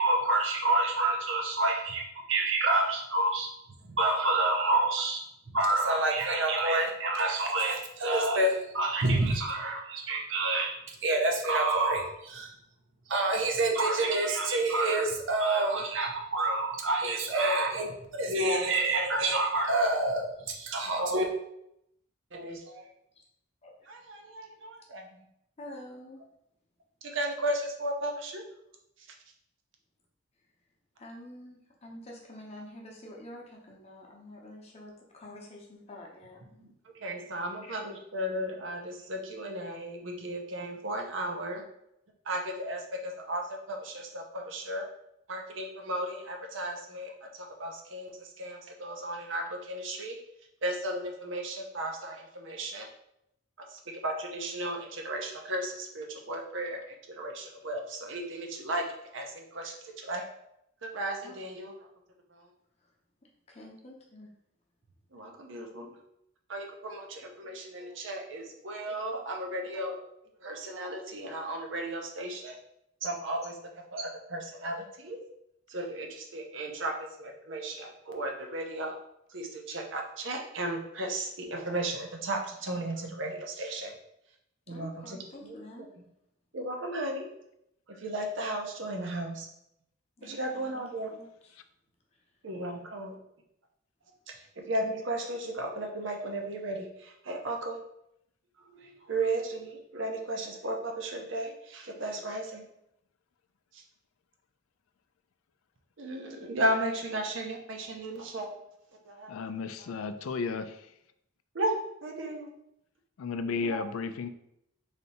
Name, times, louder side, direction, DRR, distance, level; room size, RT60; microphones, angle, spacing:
voice 1, 0.0-3.6 3.9-5.3 5.5-12.5 13.1-21.3 22.3-22.9 23.9-25.2 27.0-28.4 36.6-36.7 37.0-41.6 42.3-44.9 45.3-47.1 47.6-50.2 50.6-52.9 53.7-58.8 59.1-60.2 60.8-61.7 62.4-62.5 65.1-66.0 66.5-70.0 70.4-72.5 73.0-73.6 73.9-75.2 75.7-76.9 77.2-78.9 79.3-83.9 84.7-85.9 86.5-87.3 88.0-89.5 90.2-91.1 92.4-93.1 94.3-97.8 98.7-102.6 106.0-108.5 109.1-109.3 111.5-112.5 113.6-113.8, right 2 dB, 65° right, 2 dB, 0.7 m, -31 dB
voice 2, 25.6-26.2 31.0-36.4 37.6-37.8 61.2-61.4 63.5-64.3 84.7-85.9 90.2-90.6 91.1-91.5, left 1 dB, 30° left, -1 dB, 0.7 m, -47 dB
voice 3, 109.3-110.9 113.2-114.3, left 4 dB, 85° left, 9 dB, 0.3 m, -33 dB
3.3 x 2.7 x 4.1 m, 0.78 s
head